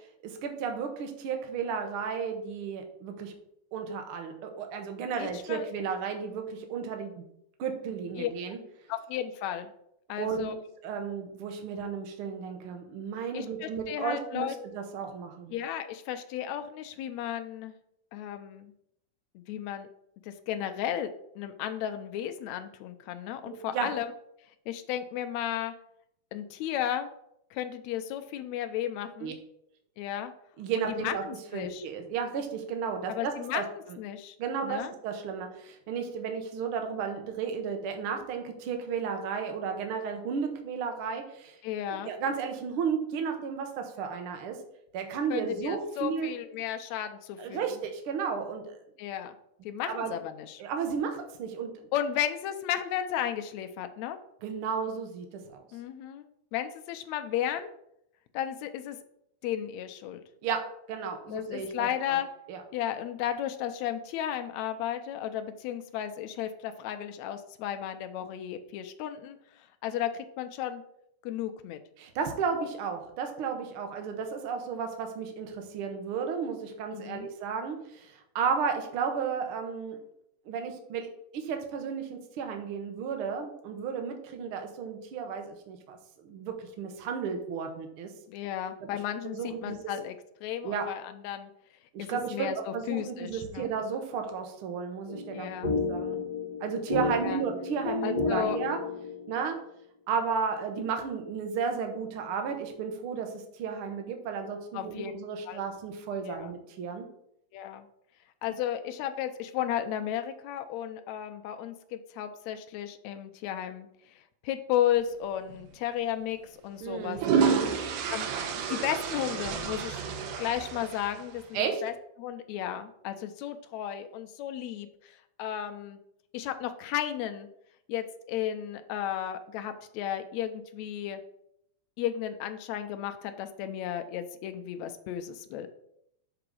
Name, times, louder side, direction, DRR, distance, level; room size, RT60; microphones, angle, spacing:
voice 1, 0.2-3.3 3.7-7.2 7.6-8.6 10.2-10.5 10.8-15.5 23.4-23.9 29.2-29.3 30.6-31.2 31.5-33.6 34.4-41.6 41.9-44.6 44.9-46.3 47.4-48.8 49.8-50.1 50.6-51.9 54.4-55.6 60.4-60.6 60.9-62.2 62.5-62.6 72.0-80.0 80.4-81.1 81.3-88.1 89.2-89.8 90.6-90.8 91.9-96.2 96.6-98.8 99.3-99.6 100.1-107.0 116.8-117.7 121.5-121.8, right 6 dB, 65° right, 4 dB, 1.4 m, -33 dB
voice 2, 5.2-5.6 8.2-8.3 8.9-9.7 10.1-10.6 13.3-14.5 15.5-17.7 18.1-18.7 19.3-19.9 20.2-21.1 21.3-24.1 24.7-25.7 26.3-27.1 27.5-29.4 30.0-30.3 30.7-31.8 33.1-34.4 34.6-34.9 41.6-42.1 45.3-47.6 49.0-49.4 49.6-50.6 51.9-54.2 55.7-56.2 56.5-57.7 58.3-59.0 59.4-60.2 61.3-62.3 62.7-70.8 71.2-71.8 76.9-77.3 88.3-90.2 90.4-91.5 92.0-93.7 95.3-95.8 97.2-97.4 98.0-98.6 104.7-105.1 105.5-105.6 106.2-106.5 107.5-107.9 108.4-117.8 118.1-118.3 118.7-120.0 120.4-121.9 122.2-126.0 126.3-127.5 127.9-131.2 132.0-135.7, left 10 dB, 75° left, 8 dB, 1.7 m, -34 dB
sound 1, 95.1-99.4, left 3 dB, 25° right, 1.1 m, -32 dB
sound 2, 115.5-115.7 116.8-121.4, right 6 dB, 80° right, 2.3 m, -30 dB
6.8 x 3.9 x 6.2 m, 0.74 s
omnidirectional pair, 3.6 m